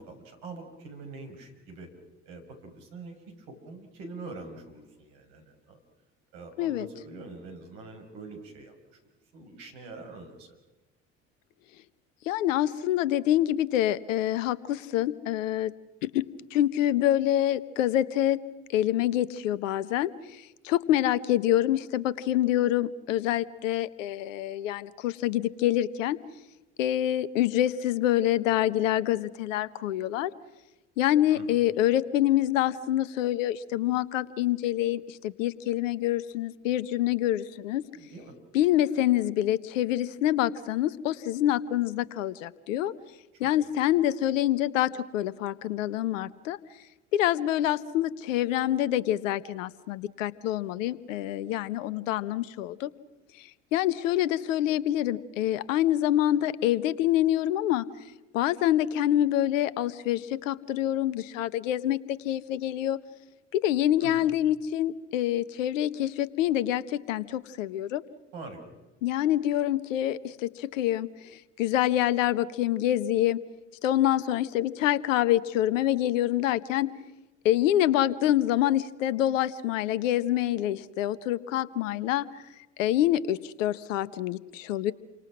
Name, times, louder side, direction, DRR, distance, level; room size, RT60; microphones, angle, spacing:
voice 1, 0.0-1.9 2.3-5.8 6.3-9.0 9.3-10.6 31.3-31.5 37.9-38.3 43.4-43.5 64.0-64.3 68.3-68.7, right 3 dB, 70° right, 5 dB, 6.2 m, -44 dB
voice 2, 12.3-15.7 16.0-16.2 16.5-18.4 18.7-20.1 20.6-26.2 26.8-30.3 31.0-37.8 38.5-42.9 43.4-46.6 47.1-52.9 53.4-57.8 58.3-63.0 63.5-68.0 69.0-71.1 71.6-73.4 73.8-76.9 77.4-82.3 82.8-84.9, left 12 dB, 75° left, 17 dB, 1.1 m, -26 dB
30.0 x 25.5 x 6.2 m, 1.0 s
figure-of-eight pair, 60°, 38 cm